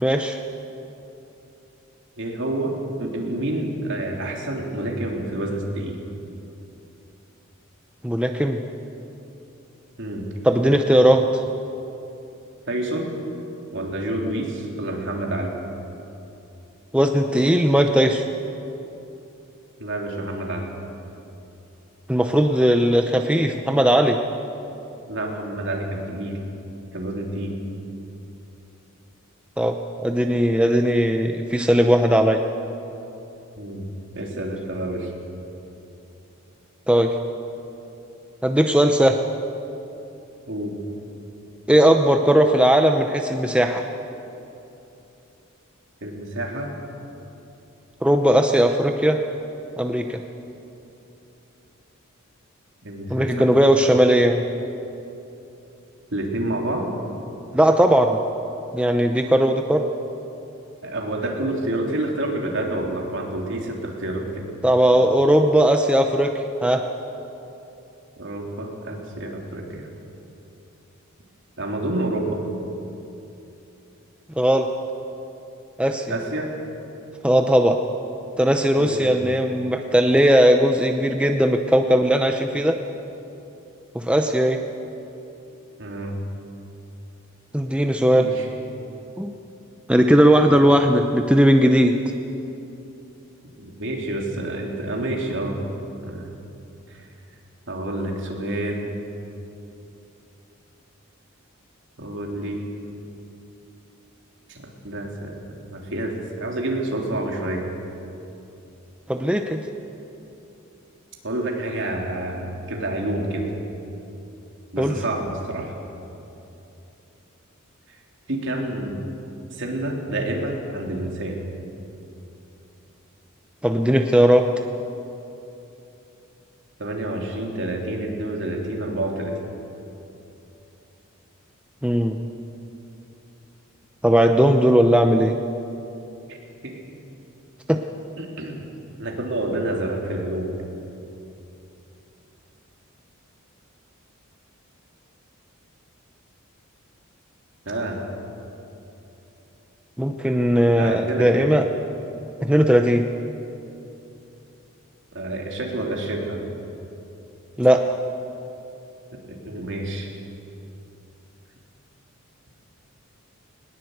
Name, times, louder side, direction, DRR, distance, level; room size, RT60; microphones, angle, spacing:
voice 1, 0.0-0.4 8.0-8.6 10.4-11.2 16.9-18.2 22.1-24.2 29.6-32.4 36.9-37.2 38.4-39.2 41.7-43.8 48.0-49.2 49.8-50.2 53.1-54.4 57.5-58.2 58.7-59.9 64.6-66.8 74.4-74.7 75.8-76.1 77.2-77.8 78.4-82.8 83.9-84.6 87.5-88.3 89.2-89.3 89.9-92.0 109.1-109.6 114.8-115.0 123.6-124.5 131.8-132.2 134.0-135.4 137.7-137.8 150.0-151.6 152.4-153.0 157.6-157.9, equal, 5° right, 5 dB, 0.7 m, -18 dB
voice 2, 2.2-6.0 10.0-10.3 12.7-13.1 13.7-15.5 19.8-20.6 25.1-26.4 26.9-27.6 33.6-33.9 34.1-35.1 40.5-40.8 46.0-46.7 52.8-53.4 56.1-57.0 60.8-64.4 68.2-69.9 71.6-72.4 76.1-76.5 78.8-79.1 85.8-86.2 88.1-88.5 93.6-95.6 96.0-96.3 96.9-97.1 97.7-98.8 102.0-102.6 104.5-107.6 111.2-113.4 114.7-115.7 118.3-119.0 119.5-121.4 126.8-129.3 136.3-136.4 136.6-137.0 138.2-138.7 139.0-140.5 147.6-148.0 150.8-151.5 155.1-156.4 159.4-160.1, right 1 dB, 60° right, 0 dB, 3.3 m, -28 dB
20.0 x 19.0 x 8.0 m, 2.9 s
head